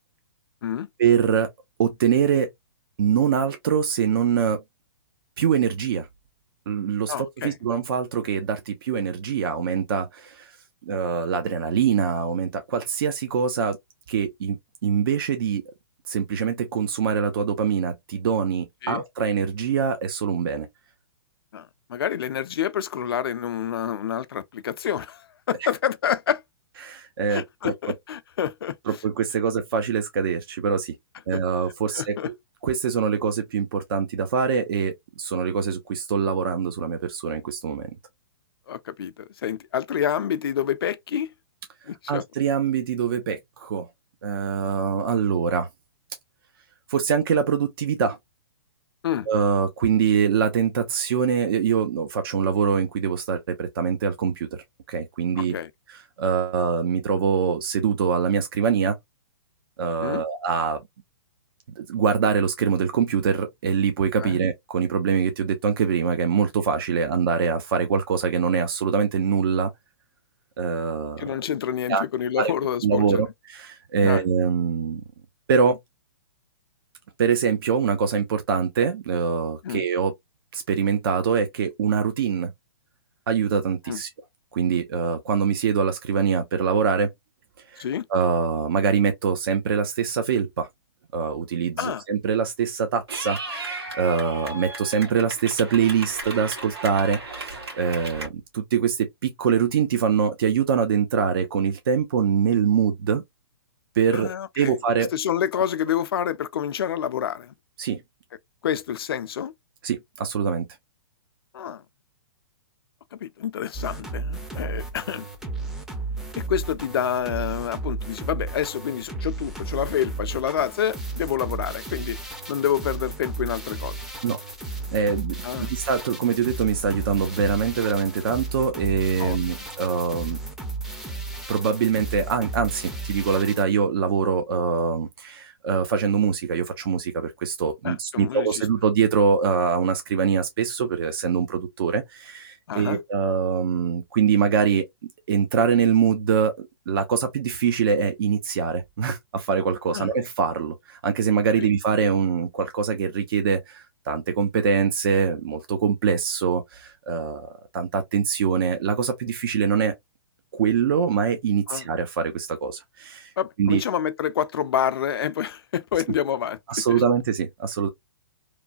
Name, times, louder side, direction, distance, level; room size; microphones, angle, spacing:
voice 1, 1.0-1.5 1.8-2.5 3.0-4.6 5.4-6.1 6.7-7.1 7.4-10.5 10.9-13.8 14.1-15.6 16.1-20.7 26.8-27.7 28.9-30.9 31.3-32.3 32.6-37.9 42.1-43.9 44.2-45.7 46.9-48.2 49.3-54.5 54.9-55.6 56.2-59.0 59.8-60.8 61.8-69.7 70.6-71.2 71.9-72.0 72.4-72.5 72.8-75.0 75.5-75.8 77.2-80.1 80.5-82.5 83.3-84.1 84.5-87.1 87.7-90.7 91.1-103.2 104.0-105.1 107.8-108.0 109.8-110.7 124.2-124.4 124.9-130.4 131.5-144.9 145.3-159.9 160.5-163.3 163.6-163.8 166.7-167.9, right 6 dB, 65° right, 0.6 m, -24 dB
voice 2, 7.1-7.6 18.8-19.0 21.5-26.4 27.3-29.0 31.3-31.4 31.9-32.3 38.7-41.3 41.9-42.2 49.0-49.3 55.4-55.7 60.0-60.2 64.2-64.4 71.2-73.2 74.0-74.2 79.6-79.9 83.9-84.0 87.8-88.0 91.8-92.0 104.1-104.8 105.1-107.5 108.6-109.5 111.5-111.8 113.1-115.3 116.4-122.2 122.5-124.0 125.4-125.7 129.2-129.4 137.8-138.6 142.7-143.0 149.9-150.1 151.6-151.7 161.7-161.9 163.4-166.6 166.9-167.0, left 9 dB, 70° left, 0.5 m, -28 dB
Clapping / Cheering, 93.1-98.3, right 2 dB, 85° right, 1.6 m, -35 dB
sound 1, 113.7-133.6, right 3 dB, 5° right, 0.5 m, -34 dB
3.2 x 2.1 x 2.4 m
hypercardioid pair, 125°, 13 cm